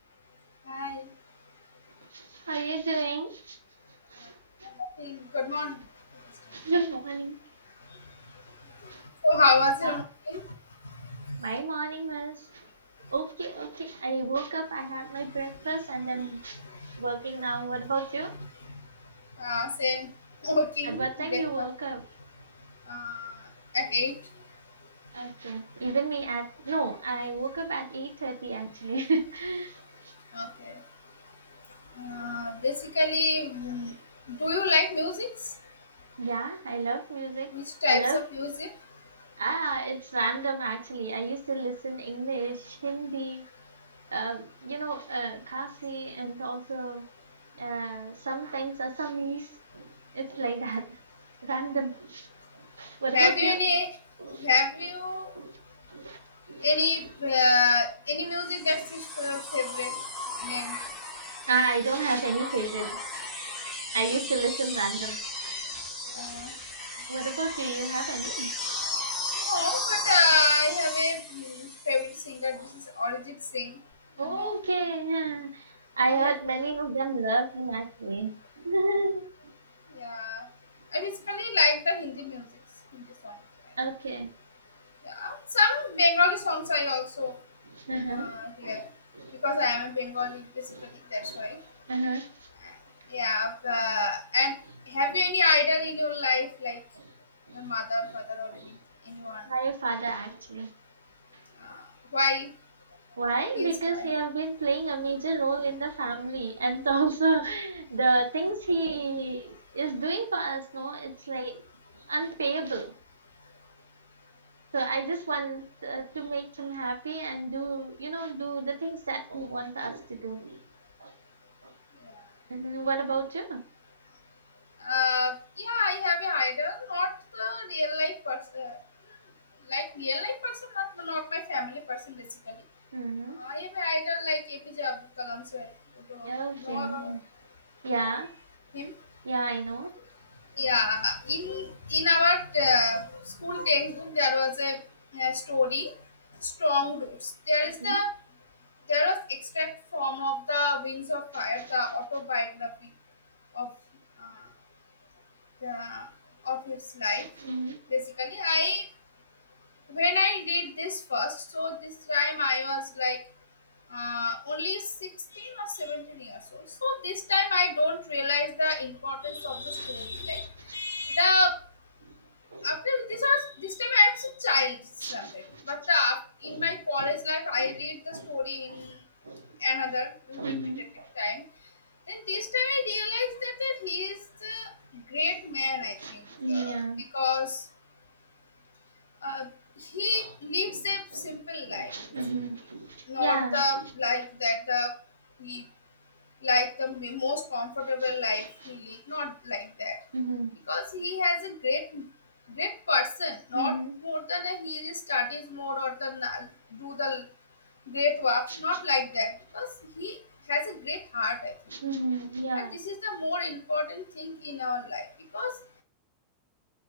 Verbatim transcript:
Hi. How are you doing? Hey, good morning. Good morning. So, how was your morning? My morning was okay, okay. I woke up, I had my breakfast, and then working now. What about you? Uh, same. At Working. what time you Breakfast. woke up? Uh, at eight. Okay. Even me at no, I woke up at eight thirty actually. Okay. Uh, basically, mm, do you like music? Yeah, I love music. Which I types love of music? ah, it's random actually. I used to listen English, Hindi, uh, you know, uh, Kasi, and also uh, sometimes Assamese. It's like that. Random. What Have about you you? any? Have you any uh, any music that is uh, favorite? Name? Ah, I don't have any favorites. I used to listen random. Uh, What about you? You have any? no, but uh, I have a mm, favorite singer. This is Arijit Singh. You know? Okay, yeah. I Yeah. heard many of them love him actually. Yeah. I basically like the Hindi music, Hindi songs. Okay. Yeah. Some Bengali songs I also Uh-huh. uh, hear because I am a Bengali basically. That's why. Uh-huh. Yeah. Uh, and have you any idol in your life, like your mother, father, or any, anyone? My father actually. Uh, why Why? is Because he why? have been playing a major role in the family, and also the things he is doing for us, no, it's like unpayable. So I just want uh, to make him happy and do, you know, do the things that he wants us to do. Yeah. Mhm. What about you? Uh, yeah, I have an idol, not the real life person. Like real life person, not not my family person basically. Mm-hmm. I am an idol like A P J Abdul Kalam sir. You know know Okay. about Yeah. him? Yeah, I know. Yeah, in in our uh, school textbook there was a, a story, Strong Roots. There is the Mm-hmm. there was extract from of the Wings of Fire, the autobiography of uh, the of his life. Mm-hmm. Basically, I when I read this first, so this time I was like uh, only sixteen or seventeen years old. So this time I don't realize the importance of the story. Like the after this was this time I was a child subject, but the, in my college life I read the story in another Mm-hmm. repetitive time. Then this time I realized that uh, he is a great man. I think uh, Yeah. because uh, he lives a simple life, Mm-hmm. not Yeah. the life that the he like the most comfortable life he live, not like that Mm-hmm. because he has a great great person, not Mm-hmm. more than a he studies more or the na- do the great works, not like that because he has a great heart, I think. Mm-hmm. And Yeah. this is the more important thing in our life because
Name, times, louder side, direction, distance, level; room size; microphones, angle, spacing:
voice 1, 0.7-1.1 5.0-5.8 9.2-10.4 11.3-11.4 17.5-17.6 19.4-20.1 20.4-21.7 22.9-23.4 23.7-24.1 30.3-30.8 32.0-33.9 34.3-35.3 37.5-38.7 53.1-53.9 54.3-55.3 56.6-59.9 60.4-60.8 66.1-66.5 69.5-73.8 74.2-74.5 76.0-76.3 80.0-80.4 80.9-82.4 82.9-83.4 85.0-87.3 87.9-88.8 89.4-90.5 91.1-91.6 92.6-92.8 93.1-94.5 94.9-96.8 97.5-98.5 99.1-99.4 101.6-101.8 102.1-102.5 103.5-104.1 124.8-128.8 129.7-132.5 133.4-135.7 136.1-136.3 136.6-137.1 137.9-138.1 138.7-138.9 140.6-144.8 145.1-145.9 146.4-148.1 148.9-152.7 153.5-153.7 154.2-154.3 155.6-156.1 156.4-157.2 157.9-158.8 159.9-163.2 163.9-164.8 165.3-166.4 166.8-170.4 170.7-171.5 172.6-174.8 175.1-178.9 179.6-180.5 181.2-181.4 182.1-186.2 186.5-186.8 187.1-187.6 189.2-189.5 189.8-191.9 193.1-194.9 195.4-195.6 196.4-199.9 200.7-202.0 202.5-203.7 204.0-207.2 207.9-209.7 210.0-210.2 210.5-211.5 212.5-215.1 215.3-215.5, left 3 dB, 75° left, 0.5 m, -28 dB
voice 2, 2.1-3.6 4.1-4.3 4.6-4.7 6.5-7.3 8.9-9.0 9.8-9.9 11.4-12.7 13.1-18.3 20.8-22.0 25.1-30.1 36.2-37.5 37.9-38.2 39.4-43.4 44.1-47.0 47.6-49.5 49.7-49.9 50.1-50.8 51.4-52.3 52.5-53.5 54.2-54.5 55.3-55.6 55.9-56.2 56.5-56.7 59.3-59.4 59.9-60.0 60.5-60.6 61.5-63.3 63.9-65.6 67.1-68.5 72.5-72.7 74.2-75.6 76.0-79.2 83.8-84.3 87.7-88.8 89.1-89.4 90.2-90.3 90.7-90.9 91.2-91.4 91.9-92.3 97.0-97.1 97.5-97.6 98.0-98.1 98.5-98.7 99.5-100.7 103.2-111.6 112.1-112.9 114.7-120.6 121.0-121.1 121.6-121.7 122.5-123.6 132.9-133.4 136.2-137.2 137.8-138.3 139.2-139.9 147.8-148.0 151.3-151.7 157.2-157.8 169.7-170.2 172.0-172.1 172.5-172.7 175.0-175.8 176.4-176.7 177.0-177.2 177.6-177.7 178.1-178.3 178.7-178.8 179.2-179.4 180.4-181.1 182.3-182.4 186.0-187.0 190.1-190.2 190.7-190.8 191.1-191.3 191.6-193.8 198.0-198.5 200.1-200.6 203.5-204.0 208.5-208.6 211.7-212.8, right 3 dB, 75° right, 0.6 m, -31 dB
sound 1, 58.4-72.5 73.9-74.0, left 2 dB, 5° left, 1.1 m, -36 dB
4.2 x 2.3 x 2.8 m
figure-of-eight pair, 90°, 0 cm